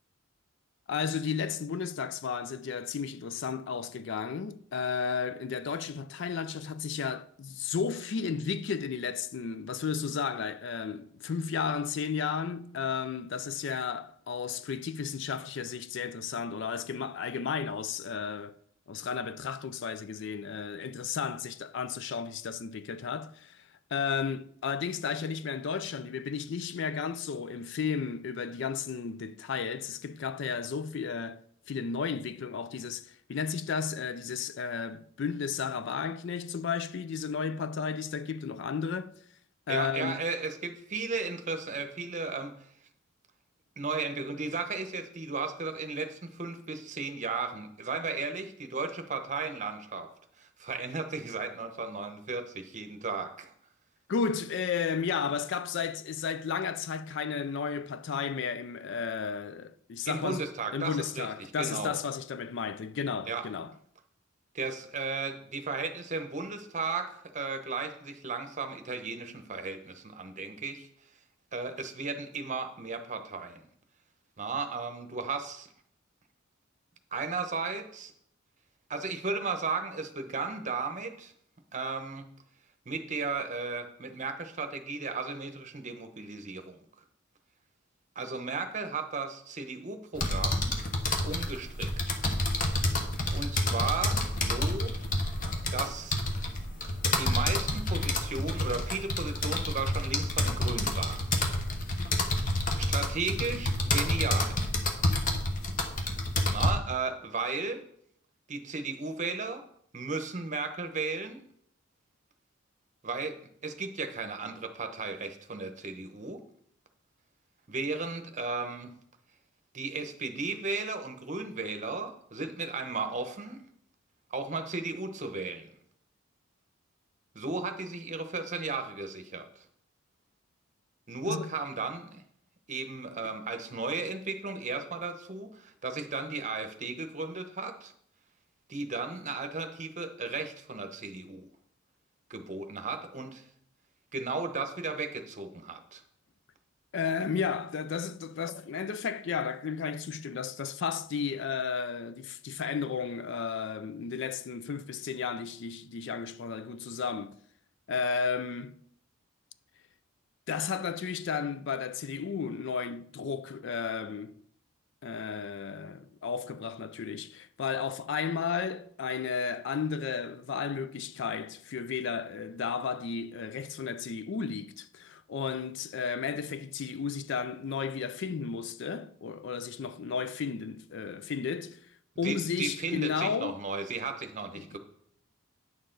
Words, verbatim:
Also die letzten Bundestagswahlen sind ja ziemlich interessant ausgegangen. Äh, in der deutschen Parteienlandschaft hat sich ja so viel entwickelt in den letzten, was würdest du sagen, like, ähm, fünf Jahren, zehn Jahren. Ähm, das ist ja aus politikwissenschaftlicher Sicht sehr interessant oder als geme- allgemein aus, äh, aus reiner Betrachtungsweise gesehen äh, interessant, sich da anzuschauen, wie sich das entwickelt hat. Ähm, allerdings, da ich ja nicht mehr in Deutschland lebe, bin ich nicht mehr ganz so im Film über die ganzen Details. Es gibt gerade ja so viele, viele Neuentwicklungen, auch dieses, wie nennt sich das, äh, dieses äh, Bündnis Sarah Wagenknecht zum Beispiel, diese neue Partei, die es da gibt und noch andere. Ja, ja, Ähm, äh, es gibt viele Interesse, äh, viele ähm, neue Entwicklungen. Die Sache ist jetzt die, du hast gesagt, in den letzten fünf bis zehn Jahren. Seien wir ehrlich, die deutsche Parteienlandschaft verändert sich seit neunzehnhundertneunundvierzig jeden Tag. Gut, ähm, ja, aber es gab seit, seit langer Zeit keine neue Partei mehr im, äh, ich sag Im mal, so, Bundestag, im das ist Bundestag. richtig, Das ist das, genau. was ich damit meinte. Genau, Ja. genau. Das, äh, die Verhältnisse im Bundestag äh, gleichen sich langsam italienischen Verhältnissen an, denke ich. Äh, es werden immer mehr Parteien. Na, ähm, du hast einerseits, also ich würde mal sagen, es begann damit, ähm, mit der äh, mit Merkels Strategie der asymmetrischen Demobilisierung. Also Merkel hat das C D U-Programm umgestrickt. Und zwar so, dass die meisten Positionen oder viele Positionen sogar schon links von den Grünen waren. Strategisch genial. Na, äh, weil die C D U-Wähler müssen Merkel wählen, weil es gibt ja keine andere Partei rechts von der C D U, während ähm, die S P D-Wähler und Grünwähler sind mit einem Mal offen, auch mal C D U zu wählen. So hat die sich ihre vierzehn Jahre gesichert. Nur kam dann eben ähm, als neue Entwicklung erstmal dazu, dass sich dann die AfD gegründet hat, die dann eine Alternative rechts von der C D U geboten hat und genau das wieder weggezogen hat. Ähm, ja, da- das, das, das im Endeffekt, ja, da- dem kann ich zustimmen. Das, das fasst die, äh, die, die Veränderung äh, in den letzten fünf bis zehn Jahren, die ich, die ich, die ich angesprochen habe, gut zusammen. Ähm, Das hat natürlich dann bei der C D U einen neuen Druck ähm, äh, aufgebracht natürlich, weil auf einmal eine andere Wahlmöglichkeit für Wähler äh, da war, die äh, rechts von der C D U liegt. Und äh, im Endeffekt die C D U sich dann neu wieder finden musste oder, oder sich noch neu finden, äh, findet, um Sie, sie sich findet sich noch genau, neu, sie hat sich noch nicht ge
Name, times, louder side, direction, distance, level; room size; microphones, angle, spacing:
voice 1, 0.9-18.6 18.9-23.6 23.9-31.4 31.7-39.1 39.7-40.2 54.1-60.4 60.7-63.7 131.2-131.5 133.2-133.3 146.9-157.3 157.9-158.8 160.5-164.3 165.0-181.8 182.2-183.6 184.5-184.8, left 6 dB, 60° left, 0.4 m, -33 dB
voice 2, 39.7-42.5 43.8-50.1 50.4-53.5 60.1-61.3 61.6-62.0 63.2-63.5 64.5-70.9 71.5-73.6 74.4-75.7 77.1-78.1 78.9-81.3 81.7-82.3 82.9-86.8 88.2-90.8 91.2-92.2 93.3-94.9 95.7-96.2 97.2-101.3 102.8-104.6 106.5-107.8 108.5-109.6 109.9-111.4 113.0-113.4 113.6-116.4 117.7-118.9 119.7-123.6 124.3-125.7 127.3-129.5 131.1-132.2 132.7-137.9 138.7-141.5 142.3-143.4 144.1-146.0 182.2-184.8, right 4 dB, 40° right, 0.9 m, -35 dB
sound 1, 90.2-106.7, left 1 dB, 40° left, 1.1 m, -29 dB
9.4 x 6.6 x 3.9 m
head